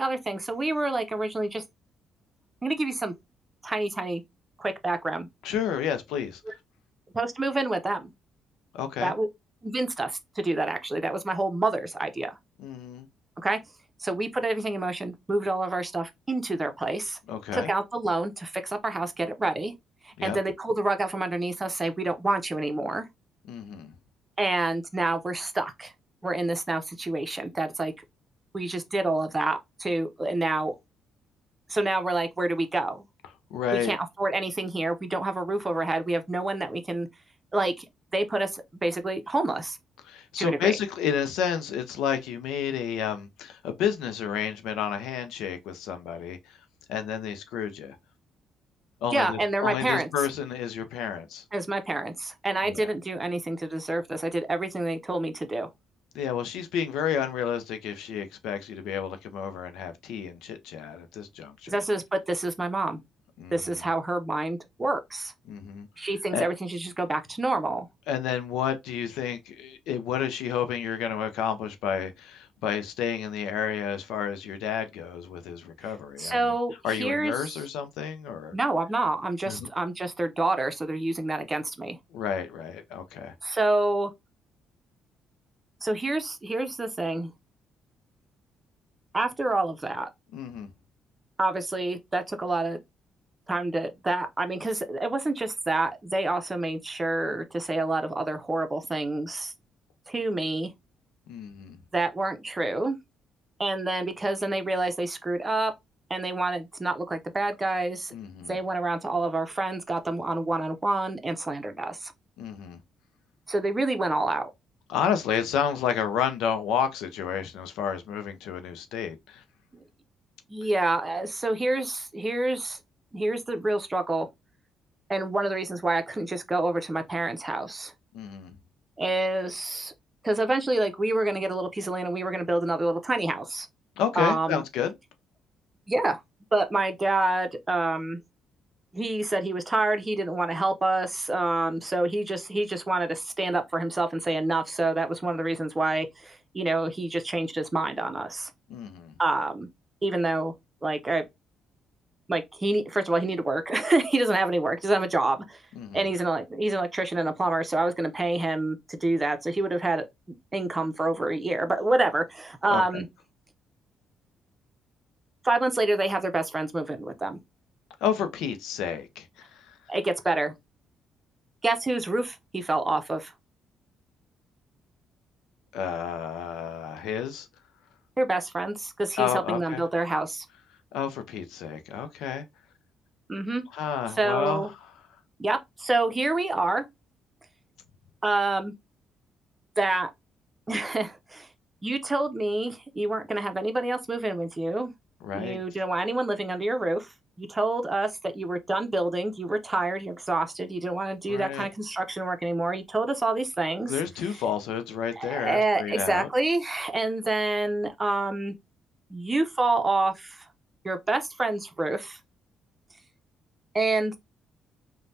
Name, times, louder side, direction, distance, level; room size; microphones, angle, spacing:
voice 1, 0.0-1.6 2.6-3.1 3.6-4.2 4.6-5.3 6.5-6.6 7.1-8.1 9.0-9.3 9.6-12.4 13.4-13.6 14.0-17.2 17.5-19.7 20.0-23.1 24.4-25.9 26.2-27.9 28.5-30.7 31.7-33.0 33.7-37.1 37.5-37.8 38.1-39.8 40.4-40.7 49.1-50.1 51.5-55.7 61.7-63.0 63.5-65.3 66.0-67.9 76.2-76.7 77.0-77.6 78.5-82.0 83.4-84.1 85.8-87.3 89.1-90.1 91.4-92.8 93.5-99.5 100.1-100.7 101.9-103.0 103.6-105.7 106.1-108.1 108.5-112.1 113.5-114.5 119.7-119.8 120.5-122.8 123.1-124.3 125.1-127.9 129.0-129.9 130.2-133.7 134.2-134.6 135.9-136.2 136.5-138.2 138.9-148.5 149.2-149.7 150.0-150.5 150.8-151.3 152.3-155.6 155.9-160.0 160.5-163.1 165.4-167.4 169.9-170.5 171.6-173.3 178.2-180.5 183.3-183.6 184.2-184.7 185.4-186.9 188.2-188.7 189.8-190.1 190.7-191.5 191.8-194.9 195.3-197.1 197.4-203.9 205.2-208.5 209.1-210.4 210.8-212.2 213.7-214.2, right 2 dB, 20° right, 0.6 m, -27 dB
voice 2, 5.4-6.4 8.7-9.2 12.6-13.1 17.3-17.7 20.2-20.4 23.5-23.9 33.5-33.9 40.1-46.6 46.9-48.0 49.0-51.4 52.6-52.9 56.1-61.7 63.4-63.8 65.5-65.9 66.3-66.4 68.1-76.5 76.8-78.5 79.5-79.7 82.1-83.3 90.3-90.7 101.3-101.8 108.1-108.6 112.4-112.8 114.9-119.4 128.1-128.5 134.0-134.9 148.7-149.1 155.8-156.0 162.7-162.8 168.0-169.8 175.7-177.5 179.2-179.8 180.9-182.5 183.7-184.7 195.2-195.6 201.3-201.7 203.9-206.3, left 8 dB, 85° left, 0.4 m, -30 dB
3.1 x 2.2 x 2.6 m
cardioid pair, 90°, 0 cm